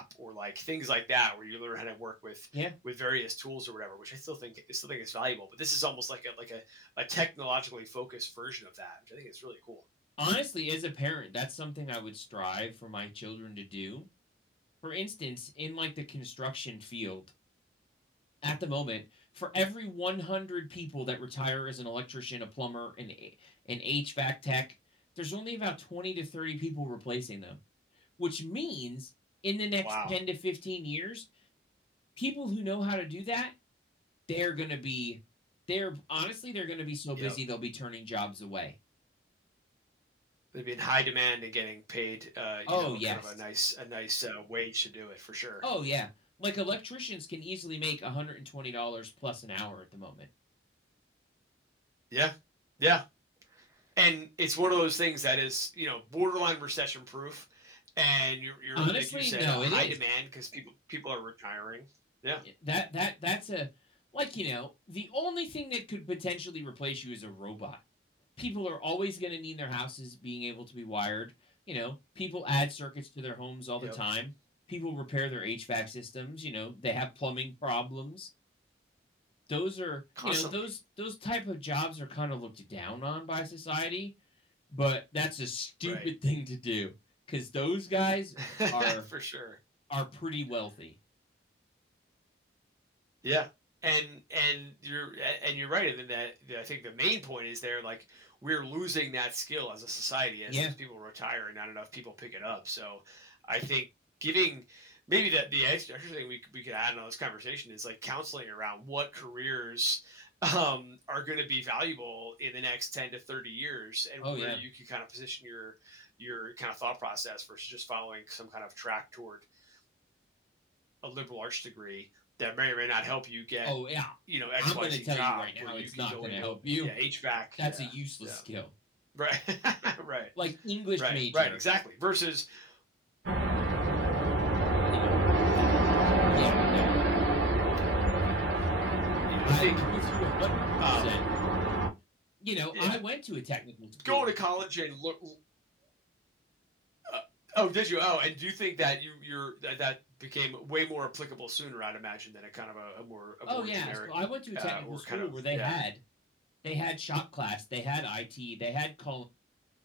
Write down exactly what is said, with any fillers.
or like things like that, where you learn how to work with yeah. with various tools or whatever, which I still think I still think is valuable. But this is almost like a like a, a technologically focused version of that, which I think is really cool. Honestly, as a parent, that's something I would strive for my children to do. For instance, in like the construction field, at the moment, for every one hundred people that retire as an electrician, a plumber, an an H V A C tech, there's only about twenty to thirty people replacing them, which means in the next wow. ten to fifteen years, people who know how to do that, they're going to be, they're honestly, they're going to be so busy, yep. they'll be turning jobs away. They'd be in high demand and getting paid, uh, you oh, know, yes. kind of a nice, a nice uh, wage to do it for sure. Oh yeah. Like electricians can easily make one hundred twenty dollars plus an hour at the moment. Yeah. Yeah. And it's one of those things that is, you know, borderline recession proof. And you're, you're honestly, like you said, no, high is. demand because people people are retiring. Yeah. That that that's a like, you know, the only thing that could potentially replace you is a robot. People are always going to need their houses being able to be wired. You know, people add circuits to their homes all the yep. time. People repair their H V A C systems. You know, they have plumbing problems. Those are, Constantly. you know, those those type of jobs are kind of looked down on by society, but that's a stupid right. thing to do because those guys are for sure are pretty wealthy. Yeah, and and you're and you're right. And that I think the main point is there, like we're losing that skill as a society as yeah. people retire and not enough people pick it up. So I think giving. Maybe that the extra thing we we could add on this conversation is like counseling around what careers um, are going to be valuable in the next ten to thirty years, and oh, where yeah. you can kind of position your your kind of thought process versus just following some kind of track toward a liberal arts degree that may or may not help you get. Oh yeah, you know, X, I'm going to tell you right now, it's not going to help you. Yeah, H V A C. That's yeah, a useless yeah. skill. Right, right. Like English right, major. Right, exactly. Versus. I think um, you know, yeah. I went to a technical school. Going to college and look. Uh, oh, did you? Oh, and do you think that you you're that, that became way more applicable sooner? I'd imagine than a kind of a, a more. A oh more yeah, generic, I went to a technical uh, school kind of, where they yeah. had, they had shop class, they had I T, they had col-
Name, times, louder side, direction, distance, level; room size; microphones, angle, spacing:
voice 1, 0.0-9.8 29.8-30.1 37.2-37.4 40.5-45.6 52.1-52.3 52.8-53.0 54.0-60.6 60.9-61.8 62.2-62.4 73.8-74.0 80.2-80.5 85.8-86.1 88.4-89.6 93.2-93.5 93.8-100.6 100.9-103.8 104.2-119.4 121.0-122.1 122.4-123.7 124.3-127.9 128.2-128.4 129.2-130.3 131.0-132.7 135.6-136.2 137.8-137.9 138.2-138.4 139.3-139.7 140.8-141.0 142.7-143.0 144.0-145.3 147.0-147.2 147.5-149.9 150.2-154.1 154.6-155.8, right 1 dB, 15° right, 0.3 m, -34 dB
voice 2, 10.2-14.1 14.8-17.2 18.4-19.0 19.3-24.6 25.2-27.6 28.2-29.1 29.4-31.2 32.2-33.5 34.3-35.2 35.7-38.7 42.7-43.3 45.6-46.1 46.4-50.2 58.8-59.9 62.6-63.7 64.1-67.8 68.4-71.3 71.7-74.3 74.7-78.3 79.5-84.1 84.7-86.9 87.3-88.4 88.7-89.0 89.9-90.9 100.5-100.7 114.2-114.6 123.6-124.1 124.6-126.9 127.6-128.7 130.4-131.6 134.9-135.1 136.3-136.9 139.4-140.5 140.8-141.2 142.4-144.2 153.5-155.9 156.6-159.2, left 1 dB, 30° left, 0.5 m, -35 dB
sound 1, 133.2-141.9, right 1 dB, 85° right, 0.9 m, -27 dB
3.6 x 2.1 x 2.4 m
head